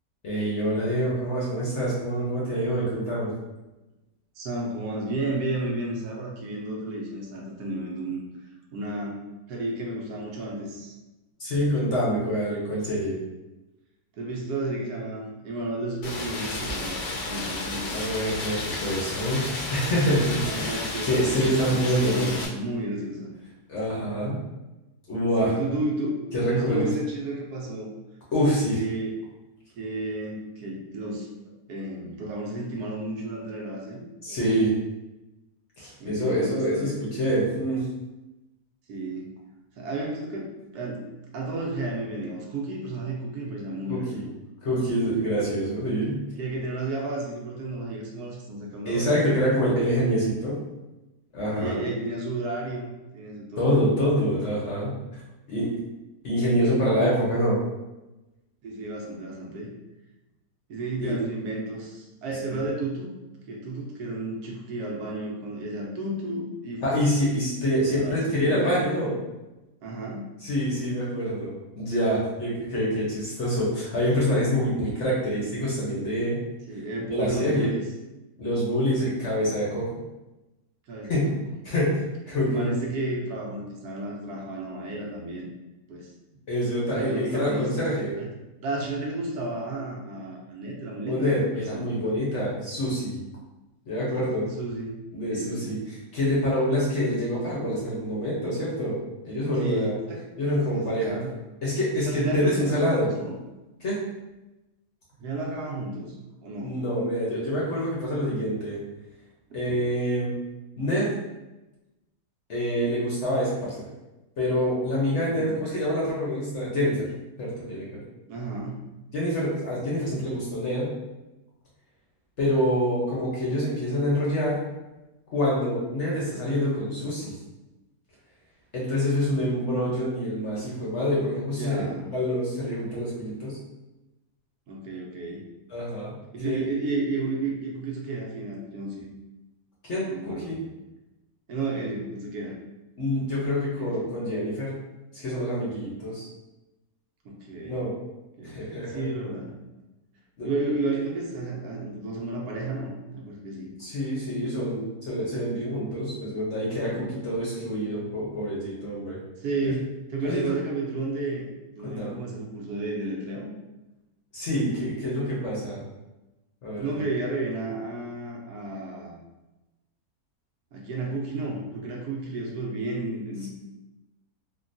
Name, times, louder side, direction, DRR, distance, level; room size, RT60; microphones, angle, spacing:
voice 1, 0.2-3.3 11.4-13.2 17.9-20.7 21.1-22.3 23.7-24.4 25.1-25.5 26.3-26.9 28.3-28.8 34.2-34.7 35.8-37.8 43.9-44.2 44.6-46.2 48.8-50.6 51.3-51.7 53.6-54.9 55.5-55.7 56.2-57.6 61.0-61.1 66.8-69.2 70.4-76.4 77.1-77.7 78.4-80.0 81.1-81.3 81.6-82.7 86.5-88.1 91.1-93.2 93.9-94.4 95.1-99.0 99.2-99.9 100.4-101.2 101.6-103.1 103.8-104.0 106.6-108.8 109.5-110.3 110.8-111.1 112.5-113.8 114.4-117.0 117.4-118.0 119.1-120.9 122.4-124.6 125.3-127.3 128.7-131.8 132.1-133.6 135.7-136.1 136.4-136.6 139.8-140.6 143.0-144.7 145.1-146.2 147.6-147.9 148.4-149.1 150.4-150.5 153.8-159.2 159.6-159.7 160.2-160.4 161.8-162.1 164.3-165.8 166.6-167.1, equal, 55° left, -6 dB, 0.9 m, -26 dB
voice 2, 4.3-8.2 8.7-9.2 9.5-10.9 14.1-18.1 20.4-23.3 25.4-26.2 26.5-27.9 28.7-29.1 29.7-31.3 31.7-34.0 36.0-37.1 38.9-39.4 39.7-41.1 41.3-44.2 45.9-49.2 51.5-53.8 58.6-59.7 60.7-63.2 63.5-67.0 67.8-68.8 69.8-70.4 76.7-77.8 80.9-81.4 82.4-85.5 85.9-86.1 86.9-87.9 88.2-88.3 88.6-92.1 94.1-94.9 95.3-95.8 99.6-100.2 100.7-101.3 102.1-102.9 103.2-103.4 105.2-106.2 106.4-106.7 115.3-115.6 118.3-118.8 129.0-129.5 131.6-132.1 134.7-135.4 136.3-139.1 140.1-140.6 141.5-142.6 143.7-144.0 147.2-147.8 148.4-149.5 150.4-153.7 156.8-157.1 159.4-159.8 160.1-161.5 161.7-163.5 166.8-169.2 170.7-173.5, right 2 dB, 75° right, -2 dB, 1.1 m, -32 dB
Rain, 16.0-22.5, left 2 dB, 75° left, 1.1 m, -32 dB
3.7 x 2.2 x 2.5 m, 1.0 s
omnidirectional pair, 1.8 m